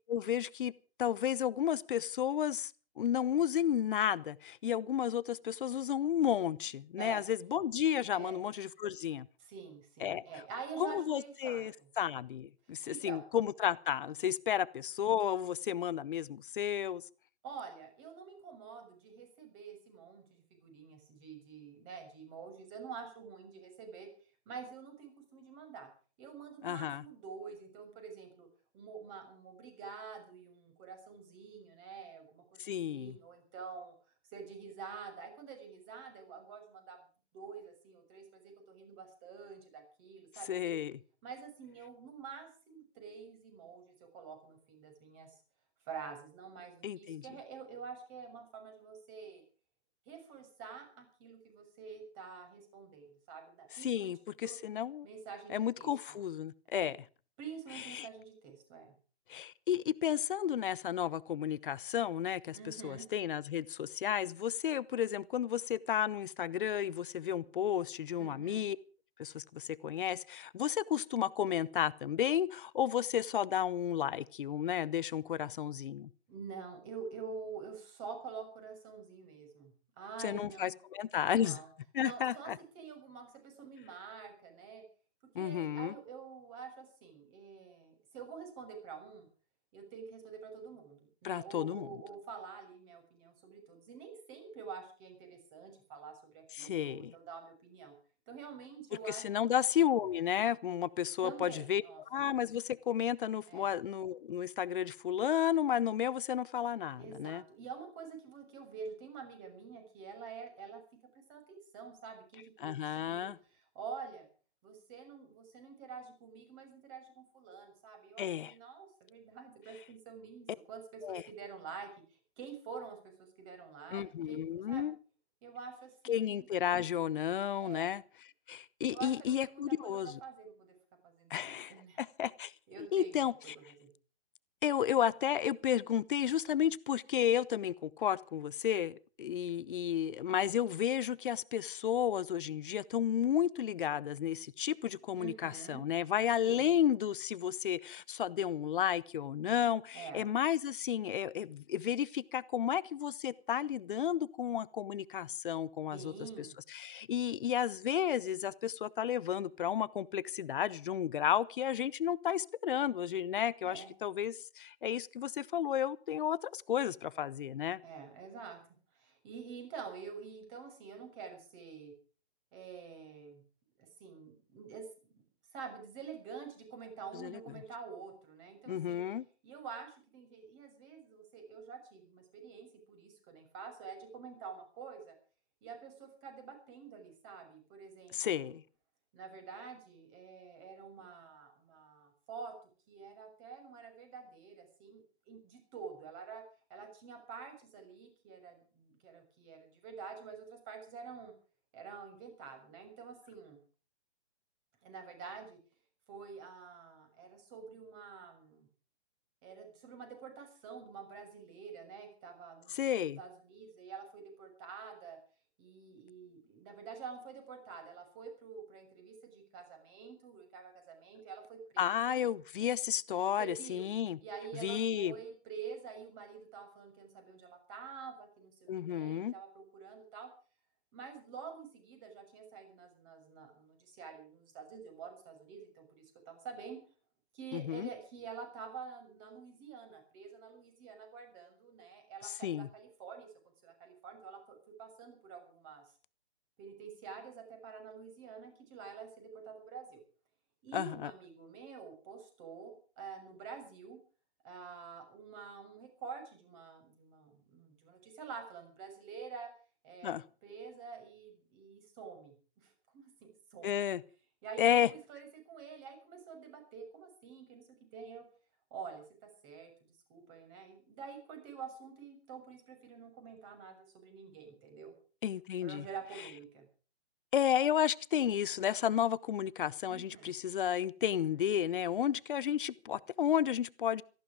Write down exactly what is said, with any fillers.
Eu vejo que talvez algumas pessoas não usem nada, e algumas outras pessoas usam um monte, né, às É. vezes "bom dia", já manda um monte de florzinha. Sim, sim. É. É, aí eu já Como acho meio você chato. sabe, se assim, Então como tratar? Você espera a pessoa ou você manda mesmo os seus? Olha, eu não me incomodo de receber esse monte de figurinhas de de, né, de emojis, eu não acho ruim de receber, mas eu não tenho costume de mandar. Eu mando no Aham. máximo dois, então, por exemplo, um uma um obrigado e um coraçãozinho, né, alguma coisa assim, Sim. ou então, se é de risada, aí quando é de risada eu a gosto de mandar dois, assim, ou três pra dizer que eu tô rindo bastante daquilo, sabe assim? Sei. Mas assim, eu no máximo três emojis eu coloco no fim das minhas frases, não mais do que isso, que Entendi. é eu eu acho que é uma forma de você reforçar aquilo que você tá respondendo, sabe, da Sim, principalmente porque pro senão mensagem é de muito texto. confuso, né. É. Principalmente mensagem de texto, é. E e pensando nessa nova comunicação, né, que as pessoas Uhum. têm nas redes sociais, você, por exemplo, quando você tá no Instagram e você vê um post de um Uhum. amigo, pessoas que você conhece, você costuma comentar também ou você só dá um like, um, né, deixa um coraçãozinho? Não, eu eu eu só coloco coraçãozinho mesmo. Você Ai, não faz não comentários. não. Não, só se tem alguma se a pessoa me marca, né, porque aí eu Uhum. eu acho assim, eh, se eu vou responder pra um, eu tenho que responder pra todo mundo, né, Pra ou todo ou mundo. ou falar ali minha opinião sobre todos. E nem sempre eu acho que é interessante falar sobre aquilo ou Sei. então dar a minha opinião. Então realmente eu Porque acho senão dá ciúme, né, uma pessoa pode Também, ver: "Ah, nossa. mas você comenta no fu É. no no Instagram de fulano, mas no meu você não fala nada", né. Exato. E é uma coisa que vo que eu vejo, tem uma amiga minha que ela é ela fica prestando atenção, sabe, quem que curtiu. Aham. "Olha, você não você não interage comigo, mas interage com fulano", sabe. Eu acho assim: É. "Nossa, verdade, você presta atenção É, nisso, quantas pessoas que é. deram like, quem foram as pessoas que deram like, quem fo", sabe. Uhum. Eu acho Quem assim interage ou não, é. né. Eu acho E que eu e não e é tenho muita coisa pra curioso. fazer pra poder ficar fazendo isso, né. Eu tenho Então muita coisa pra fazer. eu eu até eu perguntei justamente porque eu também concordo com você, e e mas eu vejo que as pessoas hoje em dia estão muito ligadas nesse tipo de comunicação, Uhum. né, vai Sim. além do se você só deu um like ou não, é É. mais assim, é é verificar como é que você tá lidando com a comunicação com as outras Sim. pessoas. E e às vezes as pessoa tá levando pra uma complexidade de um grau que a gente não tá esperando, a gen né, que eu acho que É. talvez é isso que você falou, eu tenho outras coisas pra fazer, né. É, exato. E e então, eu e então assim, eu não quero ser, eh, assim, es sabe, deselegante de comentar um e não Deselegante. comentar o outro, né. Então assim, Uhum. e eu acho que tem gen e às vezes você eu já tive uma experiência e por isso que eu nem faço, é de comentar uma coisa e a pessoa ficar debatendo ali, sabe. Por exemplo, Sei. na verdade, eh, era uma uma foto que era até não era verdadeira, assim, em de todo, ela era ela tinha partes ali que era que era que era de verdade, mas outras partes eram eram inventado, né. Então assim, eh, na verdade, foi a era sobre uma era sobre uma deportação de uma brasileira, né, que estava no nos Sei. Estados Unidos, aí ela foi deportada, e e na verdade ela não foi deportada, ela foi para o pra entrevista de casamento, green card pra casamento, e ela foi Ah, presa. eu vi essa Você história, viu? sim, E aí ela vi. foi presa, aí o marido estava falando que não sabia onde ela estava, que não sei o quê, que Uhum. estava procurando, tal. Mas logo em seguida já tinha saído nas nas na no noticiário nos Estados Unidos, eu moro nos Estados Unidos, então por isso que eu estava sabendo, que ele Uhum. que ela estava na Louisiana, presa na Louisiana aguardando, né, ela saiu da Sim. Califórnia, isso aconteceu na Califórnia, então ela foi foi passando por algumas penitenciárias até parar na Louisiana, que de lá ela ia ser deportada para o Brasil. E um Aham. amigo meu postou, eh, no Brasil, ah, uma um recorte de uma de uma de uma notícia lá falando: "Brasileira, eh, Hã. presa e e some". Como assim some? É. E aí eu fui É. esclarecer com ele, aí começou a debater: "Como assim? Que não sei o que tem", eu: "Olha, você tá certo, desculpa aí, né". E daí cortei o assunto e então por isso prefiro não comentar nada sobre ninguém, entendeu? Pra não Entendi. gerar polêmica. É, eu acho que tem isso, nessa nova comunicação a gente Uhum. precisa entender, né, onde que a gente po até onde a gente pode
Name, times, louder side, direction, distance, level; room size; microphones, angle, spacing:
voice 1, 0.1-0.7 1.0-2.7 3.0-9.3 10.0-10.2 10.8-17.0 26.6-27.0 32.6-33.1 40.5-41.0 46.8-47.2 53.8-55.1 55.5-56.9 57.7-58.1 59.3-68.8 69.2-76.1 80.2-81.6 81.9-82.6 85.3-85.9 91.2-91.9 96.6-97.1 99.1-101.8 102.1-107.4 112.6-113.4 118.2-118.5 121.0-121.2 123.9-125.0 126.1-128.0 128.5-130.2 131.3-132.5 132.9-133.6 134.6-156.1 156.4-167.8 177.1-177.4 178.7-179.2 188.1-188.6 212.7-213.2 221.8-224.2 224.5-225.1 228.7-229.3 237.5-237.9 242.2-242.7 250.7-251.1 260.0-260.2 263.6-264.0 264.6-264.9 275.2-275.8 277.3-284.0, left 10 dB, 50° left, 0.9 m, -32 dB
voice 2, 9.4-11.9 12.9-13.2 17.4-24.1 24.5-25.9 26.2-28.5 28.7-33.9 34.3-37.0 37.3-40.8 41.2-45.4 45.8-49.4 50.1-54.1 54.4-54.6 55.0-55.9 56.7-56.9 57.4-58.9 62.5-63.1 68.2-68.7 76.3-80.7 81.2-81.7 82.0-84.8 85.3-89.3 89.7-97.9 98.3-99.5 101.2-102.0 103.5-103.7 107.0-110.8 111.1-114.3 114.6-121.9 122.4-124.9 125.4-126.5 127.6-127.9 128.9-130.7 131.0-132.0 132.7-133.2 133.5-133.9 145.1-145.9 146.4-146.7 149.9-150.3 155.9-156.6 163.6-163.9 167.8-168.6 168.9-171.9 172.5-173.4 173.8-174.8 175.5-179.0 179.4-185.1 185.6-188.5 189.1-192.5 192.9-196.4 196.7-201.3 201.7-203.6 204.8-205.6 206.1-208.7 209.4-215.2 215.6-222.2 223.4-223.9 224.2-230.3 230.9-236.8 237.3-243.3 243.6-245.8 246.6-250.0 250.6-254.0 254.4-259.5 259.8-260.1 260.4-262.3 262.6-263.8 264.4-267.6 267.9-268.2 268.7-274.9 275.6-276.7 279.9-280.3, right 6 dB, 30° right, 6.4 m, -48 dB
18.5 x 14.5 x 5.1 m
hypercardioid pair, 140°, 33 cm